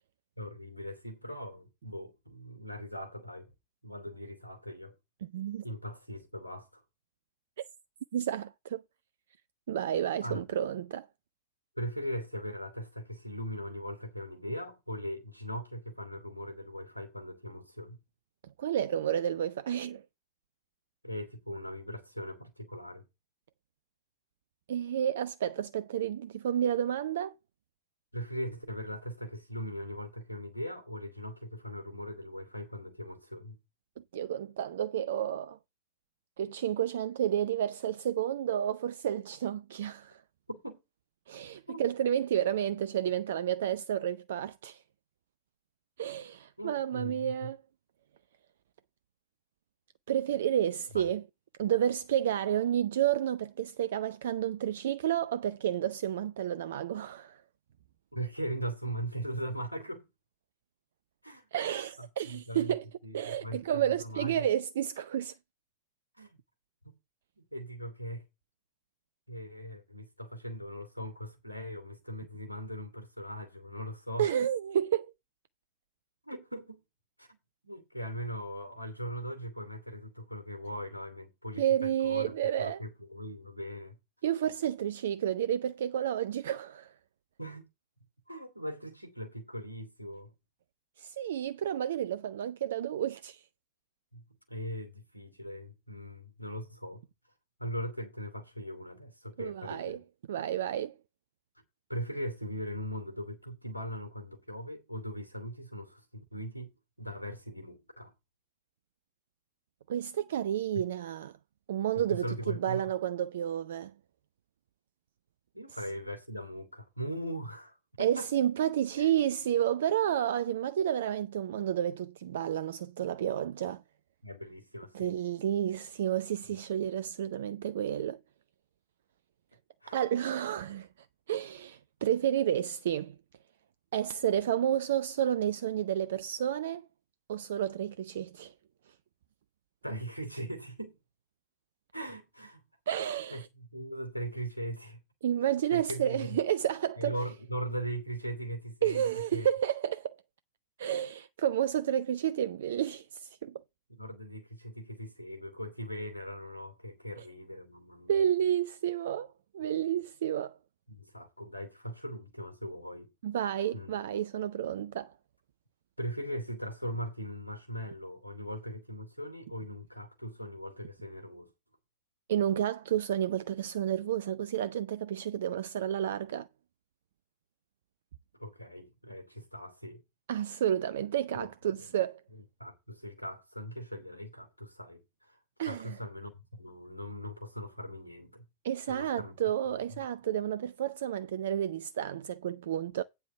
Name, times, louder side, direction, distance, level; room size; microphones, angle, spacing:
voice 1, 0.4-3.5 3.8-4.9 5.6-6.8 10.2-10.7 11.8-18.0 21.0-23.0 28.1-33.6 40.5-40.8 41.7-41.9 46.6-47.5 50.9-51.1 58.1-60.1 61.2-61.5 62.0-62.8 63.0-64.5 66.2-66.3 67.4-68.3 69.3-74.3 76.2-76.8 77.2-77.4 77.6-84.0 87.4-87.7 88.3-90.3 94.1-97.0 97.6-100.0 101.9-106.7 107.0-108.1 110.7-110.8 111.9-112.9 115.5-118.3 119.0-119.1 119.4-119.5 124.2-125.1 126.4-126.6 129.8-130.0 139.8-141.0 141.9-142.6 143.1-145.0 145.5-146.4 147.0-149.5 153.9-158.1 160.9-163.1 163.7-164.0 166.0-171.5 178.4-180.0 181.3-181.7 182.3-188.5 188.9-189.4 189.6-190.0, equal, 90° right, 2.6 m, -40 dB
voice 2, 5.2-5.6 8.1-8.8 9.7-11.1 18.6-20.0 24.7-27.3 34.1-35.6 36.4-40.2 41.3-44.8 46.0-47.6 50.1-51.2 51.6-57.4 61.5-62.9 63.1-65.3 74.2-75.1 81.6-82.8 84.2-86.9 91.0-93.4 99.4-100.0 100.3-100.9 109.9-111.3 111.7-113.9 118.0-123.8 124.9-128.2 129.9-130.9 131.3-133.2 133.9-136.9 137.3-138.5 142.9-143.5 145.2-147.1 148.8-150.2 150.8-153.6 158.1-160.6 163.2-165.1 172.3-176.5 180.3-182.2 185.6-186.0 188.6-193.0, right 10 dB, 60° right, 0.4 m, -30 dB
9.2 x 5.4 x 5.6 m
figure-of-eight pair, 90°, 0 cm